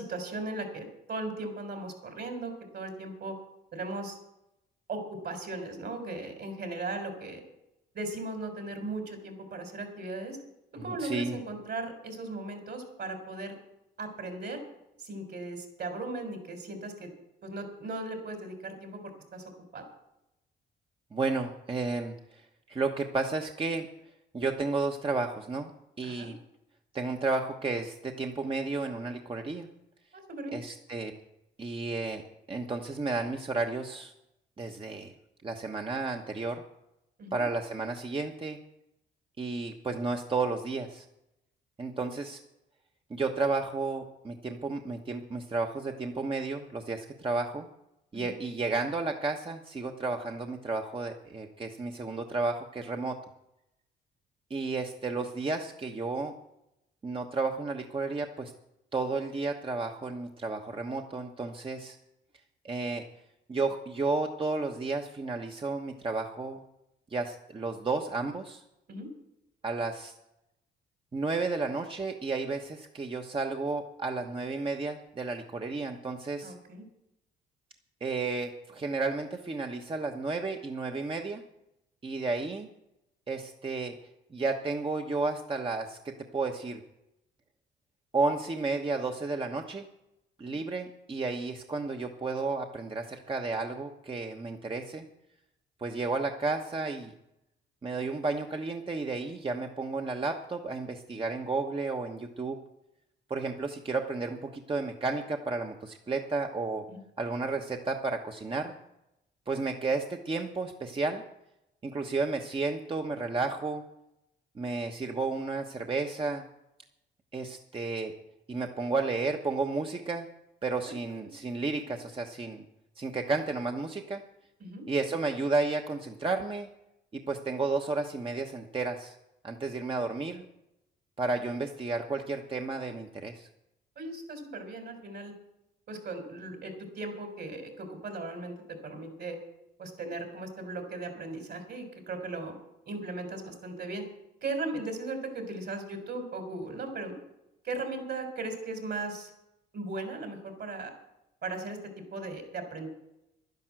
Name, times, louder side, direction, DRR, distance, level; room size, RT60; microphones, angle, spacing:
voice 1, 0.0-3.4 3.7-4.2 4.9-7.4 7.9-10.4 10.8-13.6 14.0-14.6 15.0-17.1 17.4-19.0 19.3-19.8 26.0-26.3 30.1-30.6 37.2-37.4 48.1-48.4 68.9-69.1 76.4-76.8 106.9-107.0 120.8-120.9 124.6-124.9 134.0-135.3 135.9-139.4 139.8-142.6 142.9-144.0 144.4-147.1 147.6-149.3 149.7-150.9 151.4-151.8 152.1-152.9, right 2 dB, 55° right, 6 dB, 4.1 m, -37 dB
voice 2, 10.8-11.4 21.1-22.4 22.7-23.9 24.3-25.7 26.0-26.4 26.9-29.7 30.5-31.1 31.6-32.2 32.5-34.1 34.6-35.1 35.4-36.6 37.3-38.6 39.4-41.0 41.8-42.4 43.1-47.7 48.1-53.2 54.5-56.3 57.0-58.5 58.9-62.0 62.6-63.0 63.5-66.6 67.1-68.6 69.6-70.1 71.1-76.5 78.0-81.4 82.0-82.7 83.3-83.9 84.3-86.8 88.1-89.9 90.4-95.0 95.8-97.1 97.8-102.6 103.3-106.8 107.2-108.7 109.5-111.2 111.8-113.8 114.6-116.4 117.3-118.1 118.5-120.3 120.6-122.6 123.0-124.2 124.9-126.7 127.3-129.1 129.4-130.4 131.2-133.5, right 3 dB, 25° right, 3 dB, 1.2 m, -32 dB
11.5 x 11.0 x 7.7 m, 0.86 s
cardioid pair, 90°, 20 cm